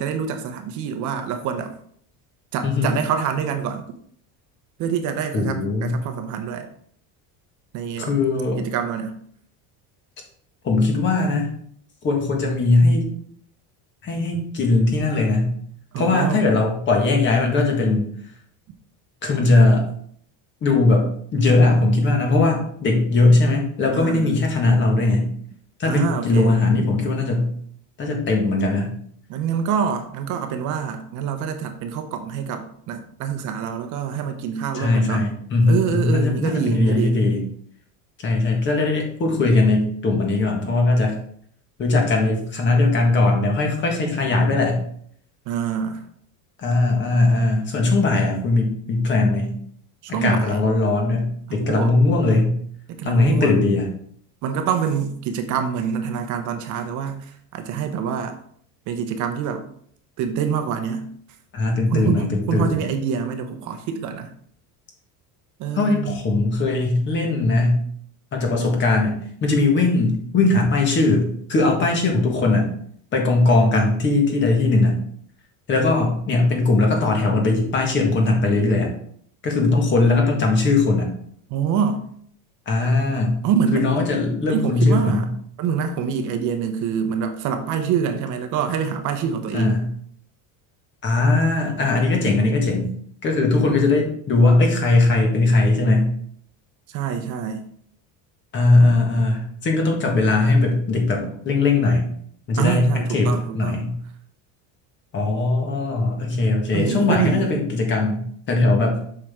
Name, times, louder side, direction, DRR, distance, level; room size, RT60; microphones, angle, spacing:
voice 1, 0.0-1.7 2.5-3.8 4.8-6.7 7.7-8.1 8.6-9.1 15.9-16.4 23.9-24.3 25.8-26.5 29.3-35.3 35.7-37.3 45.5-46.1 50.0-50.6 51.5-51.9 52.9-53.7 54.4-58.4 58.9-59.6 60.2-61.1 61.9-64.3 65.6-66.2 81.5-82.0 83.4-84.0 84.5-85.3 85.6-89.8 96.9-97.6 102.6-103.8 106.5-107.5, right 7 dB, 50° right, 7 dB, 0.8 m, -25 dB
voice 2, 2.6-2.9 5.3-5.9 8.0-8.6 10.6-11.5 12.0-13.1 14.0-15.5 16.0-18.1 19.2-19.9 20.6-25.3 25.8-27.5 28.0-28.9 34.7-37.4 38.2-41.1 41.8-44.8 46.6-49.5 50.1-52.5 53.0-53.9 61.5-62.8 65.7-67.8 68.3-72.7 73.1-74.9 75.7-78.9 79.4-81.1 82.6-83.4 83.7-85.3 89.5-89.8 91.0-92.9 93.2-96.1 98.5-102.0 102.5-104.0 105.1-108.2 108.5-109.0, left 2 dB, 30° left, 2 dB, 1.5 m, -19 dB
7.6 x 5.8 x 3.6 m, 0.62 s
cardioid pair, 180°, 40 cm